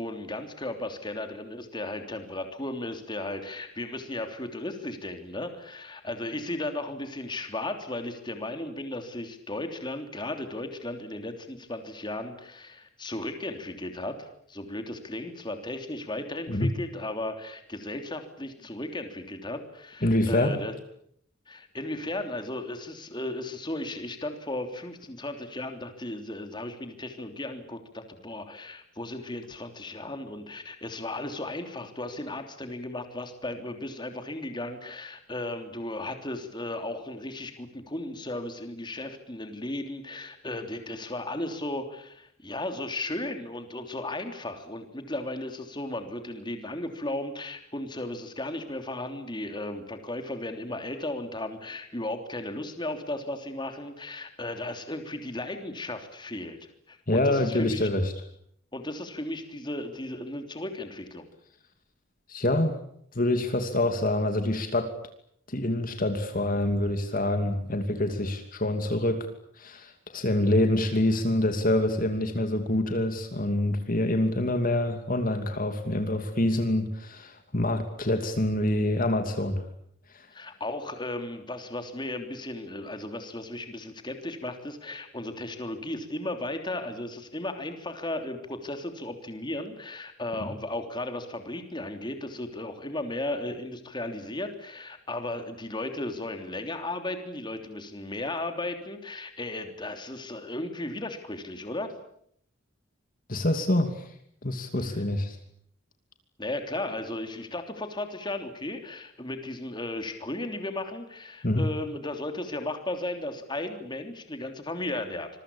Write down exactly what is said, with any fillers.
wo ein Ganzkörperscanner drin ist, der halt Temperatur misst, der halt, wir müssen ja futuristisch denken, ne? Also ich sehe da noch ein bisschen schwarz, weil ich der Meinung bin, dass sich Deutschland, gerade Deutschland in den letzten zwanzig Jahren zurückentwickelt hat. So blöd es klingt, zwar technisch weiterentwickelt, aber gesellschaftlich zurückentwickelt hat. Inwiefern? Äh, Inwiefern? Also es ist, äh, es ist so, ich, ich stand vor fünfzehn, zwanzig Jahren, dachte, da habe ich mir die Technologie angeguckt und dachte, boah, wo sind wir in zwanzig Jahren? Und es war alles so einfach. Du hast den Arzttermin gemacht, warst bei, bist einfach hingegangen. Ähm, du hattest äh, auch einen richtig guten Kundenservice in Geschäften, in Läden. Äh, das war alles so, ja, so schön und, und so einfach. Und mittlerweile ist es so, man wird in Läden angepflaumt, Kundenservice ist gar nicht mehr vorhanden, die ähm, Verkäufer werden immer älter und haben überhaupt keine Lust mehr auf das, was sie machen. Äh, da ist irgendwie die Leidenschaft fehlt. Und Ja, das da ist für gebe ich dir mich, recht. und das ist für mich diese, diese eine Zurückentwicklung. Ja, würde ich fast auch sagen. Also die Stadt, die Innenstadt vor allem, würde ich sagen, entwickelt sich schon zurück. Dass eben Läden schließen, der Service eben nicht mehr so gut ist und wir eben immer mehr online kaufen, eben auf riesen Marktplätzen wie Amazon. Auch ähm, was, was mir ein bisschen, äh, also was, was mich ein bisschen skeptisch macht, ist, unsere Technologie ist immer weiter, also es ist immer einfacher, äh, Prozesse zu optimieren, äh, auch, auch gerade was Fabriken angeht, das wird auch immer mehr äh, industrialisiert. Aber die Leute sollen länger arbeiten, die Leute müssen mehr arbeiten. Äh, das ist irgendwie widersprüchlich, oder? Ist das so? Das wusste ich nicht. Naja, klar, also ich, ich dachte vor zwanzig Jahren, okay, mit diesen äh, Sprüngen, die wir machen, Mhm. ähm, da sollte es ja machbar sein, dass ein Mensch eine ganze Familie ernährt.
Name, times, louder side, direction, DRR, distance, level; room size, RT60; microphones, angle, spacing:
voice 1, 0.0-20.8 21.5-57.9 58.7-61.3 80.3-101.9 104.9-105.0 106.4-115.3, left 1 dB, 25° left, 6 dB, 3.3 m, -35 dB
voice 2, 20.0-20.6 57.1-58.1 62.3-62.8 63.1-64.9 65.5-69.3 69.6-79.6 80.1-80.3 103.3-104.0 104.4-105.4 111.4-111.6, left 1 dB, 45° left, 7 dB, 2.8 m, -26 dB
26.5 x 23.0 x 8.7 m, 0.68 s
head